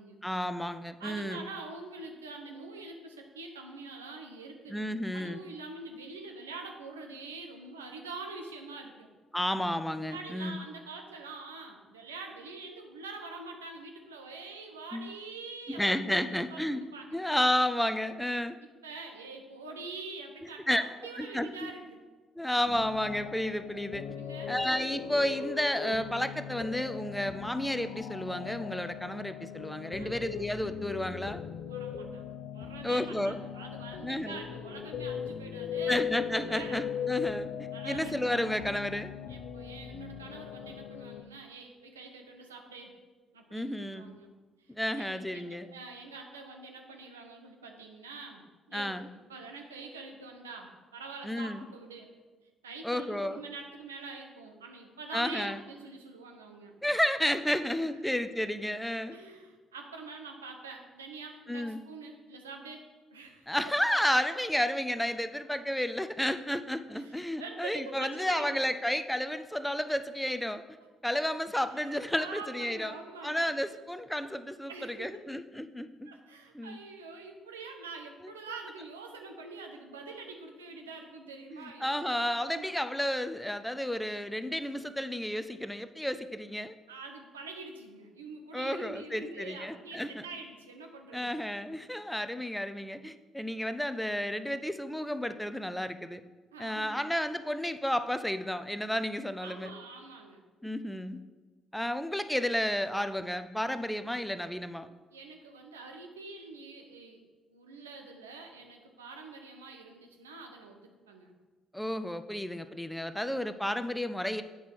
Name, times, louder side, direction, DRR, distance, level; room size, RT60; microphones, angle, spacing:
voice 1, 0.2-1.4 4.7-5.4 9.3-10.6 14.9-15.1 15.7-16.8 17.1-18.6 20.7-20.8 21.2-21.5 22.4-24.0 24.5-31.4 32.8-33.4 34.0-34.4 35.9-39.1 43.5-44.1 44.7-45.7 48.7-49.1 51.2-51.6 52.8-53.4 55.1-55.6 56.8-59.2 61.5-61.8 63.5-70.6 71.0-73.0 73.2-76.1 76.5-76.8 81.5-86.7 88.5-90.2 91.1-96.2 96.6-99.7 100.6-101.2 101.7-104.9 111.7-114.4, left 1 dB, 5° left, 11 dB, 0.5 m, -32 dB
voice 2, 1.0-9.1 10.0-17.2 18.8-22.0 24.2-24.5 29.9-30.1 31.6-36.9 37.7-38.3 39.3-43.0 43.3-44.3 44.6-48.4 48.7-48.9 49.3-52.1 52.6-56.7 58.1-58.2 59.1-62.8 63.1-63.7 67.0-68.6 71.7-73.6 74.7-75.3 76.1-82.9 86.9-91.3 96.5-97.1 99.4-100.4 105.1-107.2 107.5-110.8 111.1-111.3, right 3 dB, 85° right, 3 dB, 0.8 m, -45 dB
sound 1, 22.7-41.2, left 8 dB, 60° left, 0.6 m, -39 dB
8.3 x 5.6 x 4.7 m, 1.3 s
hypercardioid pair, 50°, 0 cm